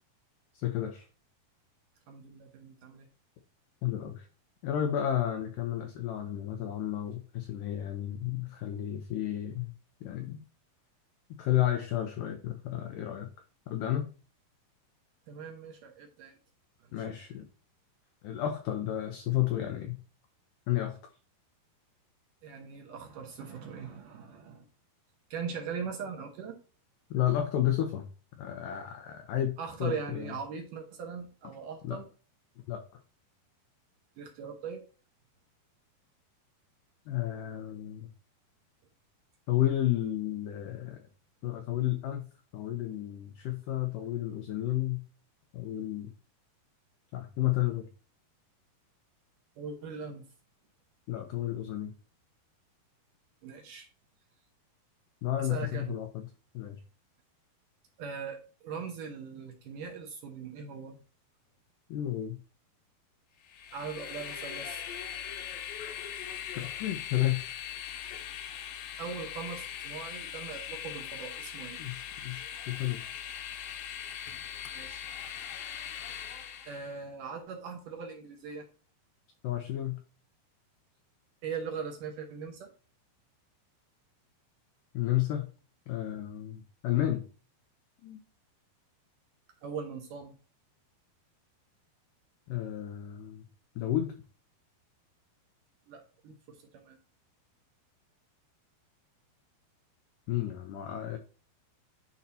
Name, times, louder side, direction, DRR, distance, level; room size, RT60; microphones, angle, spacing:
voice 1, 0.5-1.1 3.8-4.3 4.6-9.7 10.0-10.4 11.4-13.3 13.7-14.1 16.9-17.5 18.2-20.0 20.7-21.0 27.1-28.1 28.4-30.3 31.8-32.0 32.7-32.8 37.1-38.1 39.5-41.0 41.4-42.3 42.5-45.0 45.5-46.1 47.1-47.9 51.1-51.9 55.2-56.2 56.5-56.8 61.9-62.4 65.8-65.9 66.6-67.5 71.8-73.0 79.4-80.0 84.9-85.5 85.9-87.3 88.0-88.2 92.5-93.5 93.8-94.2 100.3-101.2, left 12 dB, 90° left, 6 dB, 1.9 m, -32 dB
voice 2, 2.1-3.1 15.3-16.4 16.9-17.1 22.4-24.6 25.3-26.6 29.6-32.1 34.2-34.8 49.6-50.2 53.4-53.9 55.4-56.0 58.0-61.0 63.7-64.8 69.0-71.8 74.7-75.1 76.7-78.7 81.4-82.7 89.6-90.3 95.9-97.0, right 6 dB, 70° right, 3 dB, 2.2 m, -40 dB
Train, 63.4-76.9, left 9 dB, 75° left, 2.4 m, -40 dB
10.5 x 4.1 x 2.7 m, 0.36 s
omnidirectional pair, 4.6 m